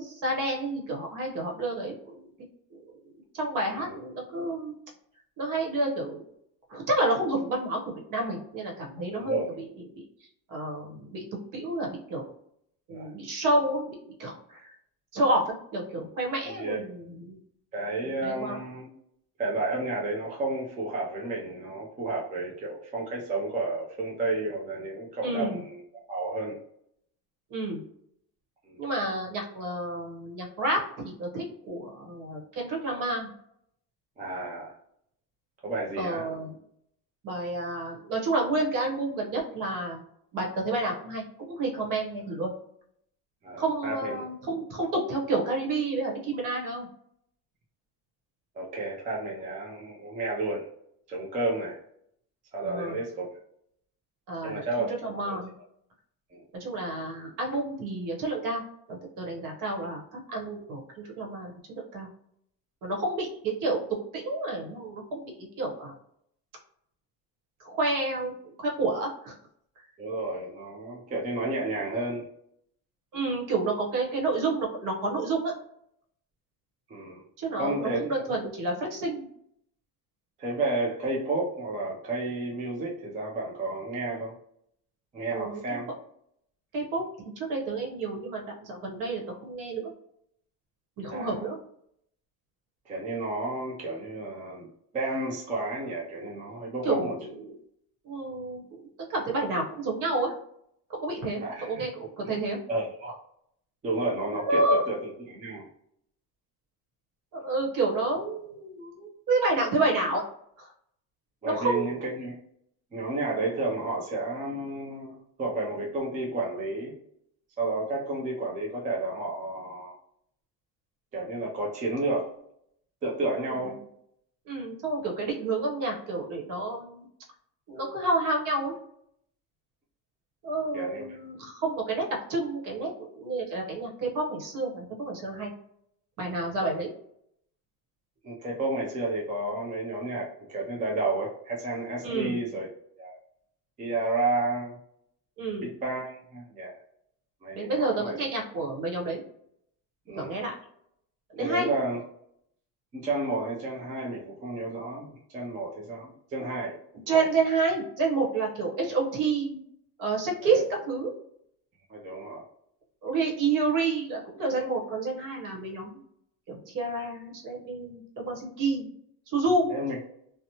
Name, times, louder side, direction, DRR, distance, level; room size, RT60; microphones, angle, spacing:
voice 1, 0.0-2.3 3.3-4.7 5.4-6.2 6.7-9.7 9.9-10.0 10.5-11.2 11.5-12.2 12.9-14.7 15.1-17.4 18.0-18.6 25.2-25.6 27.5-27.8 28.8-33.3 36.0-36.5 37.2-40.0 40.3-42.5 43.6-46.9 52.6-53.0 54.3-55.5 56.5-58.6 58.9-62.1 62.8-66.0 67.6-69.3 73.1-75.5 77.4-79.3 85.3-85.6 86.7-87.0 87.4-89.9 91.0-91.6 96.8-97.5 98.0-100.3 100.9-102.6 104.4-104.9 107.3-110.2 110.6-110.7 111.4-112.1 123.3-123.6 124.5-127.1 127.7-128.7 130.4-135.5 136.2-136.9 142.0-142.4 145.4-145.7 147.5-149.2 150.1-150.5 151.3-151.7 157.1-159.6 160.0-161.1 163.0-166.0 166.5-168.9 169.3-169.7, right 2 dB, 60° right, 0 dB, 1.0 m, -29 dB
voice 2, 9.1-9.5 12.9-13.1 16.5-16.8 17.7-18.9 19.4-25.8 26.1-26.6 28.7-28.8 34.2-34.8 35.6-36.3 43.4-44.2 48.6-50.7 51.1-51.8 52.5-53.3 54.4-54.9 55.3-55.4 56.3-56.4 70.0-72.3 76.9-77.2 77.6-78.1 80.4-84.3 85.1-85.9 91.1-91.5 92.9-97.2 101.4-101.8 102.7-103.2 103.8-105.7 111.4-112.4 112.9-117.0 117.6-120.0 121.1-122.3 123.0-123.8 130.7-131.2 138.2-142.7 143.0-143.2 143.8-144.8 145.6-146.8 147.4-148.2 150.1-150.5 151.4-152.0 152.9-156.8 160.4-160.6 161.9-162.4 169.7-170.0, right 2 dB, 20° right, -3 dB, 0.4 m, -31 dB
2.9 x 2.1 x 2.7 m, 0.71 s
cardioid pair, 160°, 37 cm